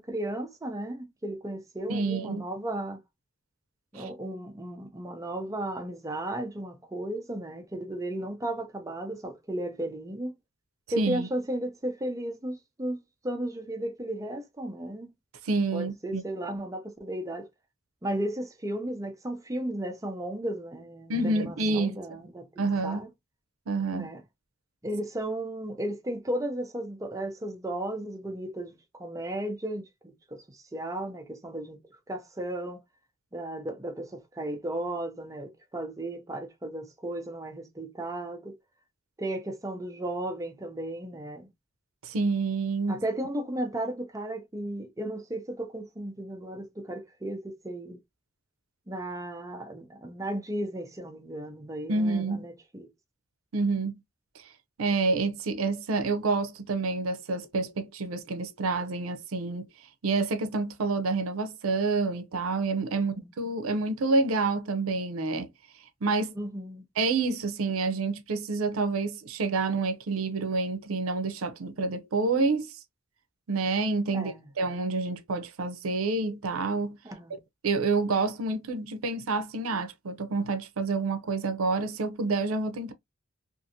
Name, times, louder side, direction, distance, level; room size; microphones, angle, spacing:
voice 1, 0.0-3.0 3.9-10.3 10.9-15.1 15.7-17.5 18.0-22.5 22.8-23.1 23.9-24.2 24.8-31.8 32.1-32.8 33.3-38.5 39.2-41.5 42.9-48.0 48.9-52.9 63.1-63.3 66.4-66.9 74.1-74.4 77.0-77.4, right 1 dB, 15° right, 0.5 m, -35 dB
voice 2, 1.9-2.4 4.0-4.1 11.0-11.3 15.4-16.2 21.1-21.9 22.6-23.0 23.7-24.1 42.0-43.0 51.9-52.5 53.5-54.0 54.8-59.7 60.0-65.5 66.0-66.3 67.0-72.7 73.5-77.0 77.3-77.4 77.6-82.9, right 3 dB, 85° right, 0.5 m, -28 dB
2.6 x 2.5 x 2.6 m
head